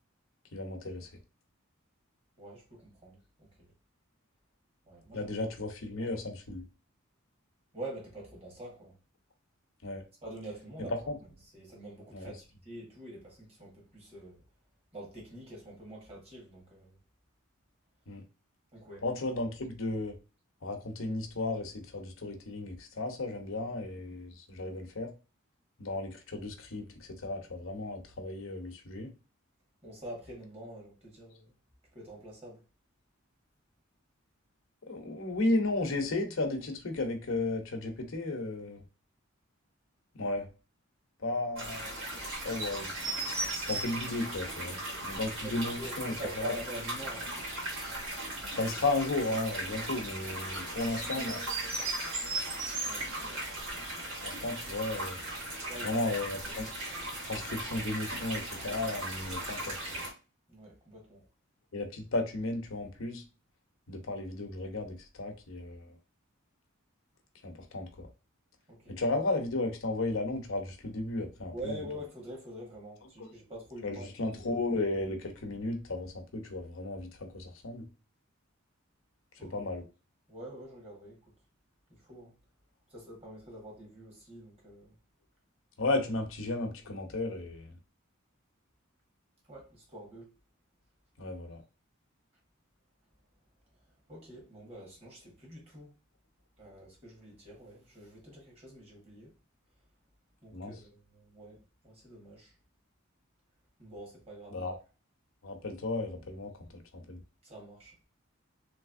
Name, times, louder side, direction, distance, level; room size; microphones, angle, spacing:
voice 1, 0.5-1.1 5.1-6.6 9.8-10.0 11.1-11.2 12.1-12.3 18.1-18.2 19.0-20.2 20.6-25.1 25.8-29.1 34.9-38.8 40.1-40.5 41.2-41.9 42.2-42.9 43.6-46.5 48.5-51.4 54.2-55.2 55.8-56.7 57.3-60.0 61.7-63.2 63.9-65.9 67.4-68.1 68.9-71.8 73.2-73.3 73.8-77.9 79.4-79.9 85.8-87.7 91.2-91.6 100.5-100.8 104.5-104.8 105.4-107.2, left 2 dB, 70° left, 0.7 m, -34 dB
voice 2, 2.4-3.5 4.9-5.3 6.0-6.1 7.7-9.0 10.2-10.9 11.5-14.4 14.9-17.0 18.7-19.0 29.8-31.5 31.9-32.6 45.4-47.3 52.8-53.4 55.7-56.0 56.5-56.7 60.5-61.2 68.7-69.0 71.5-74.7 79.4-79.7 80.3-81.3 81.9-82.3 82.9-84.9 89.5-90.3 94.1-95.9 96.6-99.3 100.4-102.5 103.8-104.6 107.4-108.0, right 1 dB, 30° right, 1.5 m, -46 dB
sound 1, 41.6-60.1, right 2 dB, 65° right, 1.7 m, -37 dB
3.3 x 3.0 x 2.5 m
head